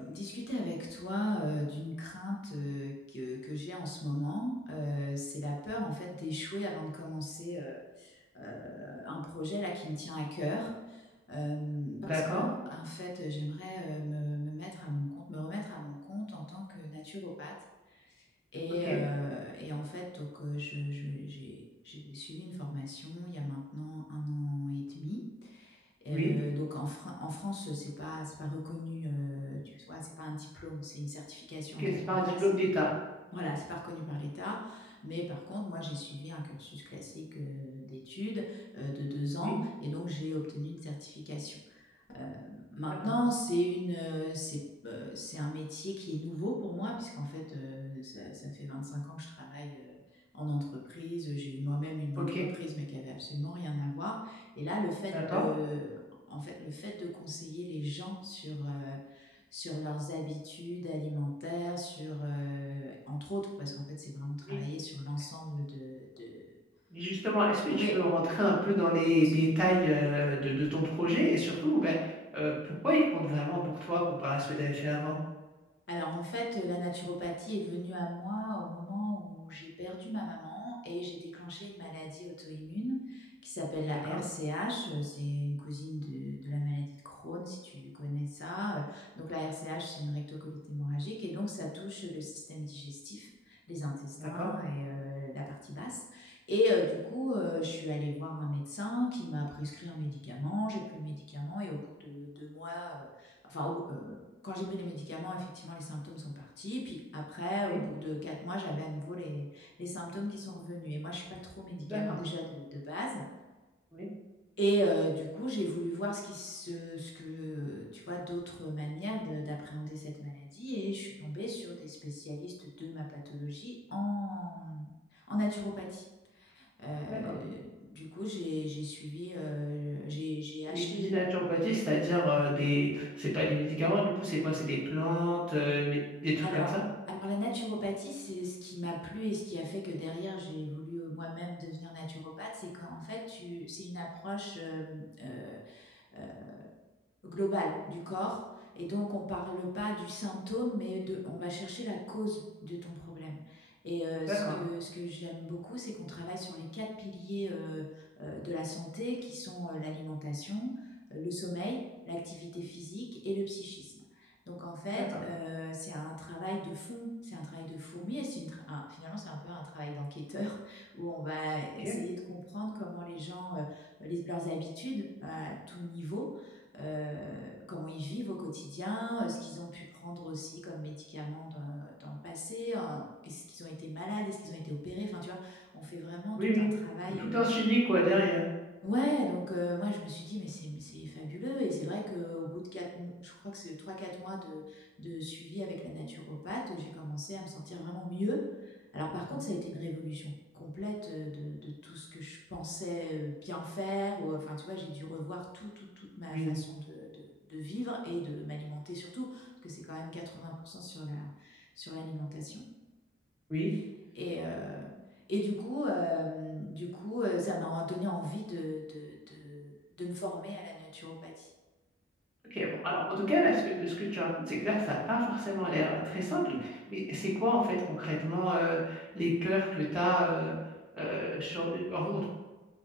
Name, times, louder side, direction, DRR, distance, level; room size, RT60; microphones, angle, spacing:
voice 1, 0.0-17.5 18.0-18.2 18.5-32.4 33.3-50.0 50.3-56.0 56.3-66.6 67.7-67.9 69.0-69.3 75.9-113.2 114.6-126.0 126.3-127.6 127.9-131.1 136.4-136.7 137.1-146.7 147.2-161.8 162.1-187.4 188.8-212.6 214.1-214.9 215.3-221.5, left 1 dB, 60° left, -1 dB, 0.6 m, -38 dB
voice 2, 12.0-12.5 18.8-19.0 26.1-26.3 31.8-32.9 39.4-39.5 42.9-43.2 52.2-52.4 55.1-55.4 64.4-64.6 66.9-75.2 83.9-84.2 94.2-94.5 107.7-107.8 111.8-112.2 113.9-114.1 127.1-127.3 130.7-136.8 154.2-154.6 164.9-165.2 171.8-171.9 186.3-186.7 187.2-188.5 199.4-199.5 206.3-206.6 213.5-213.7 222.5-230.6 230.9-232.2, equal, 5° right, -7 dB, 0.8 m, -30 dB
2.5 x 2.4 x 3.6 m, 1.1 s
head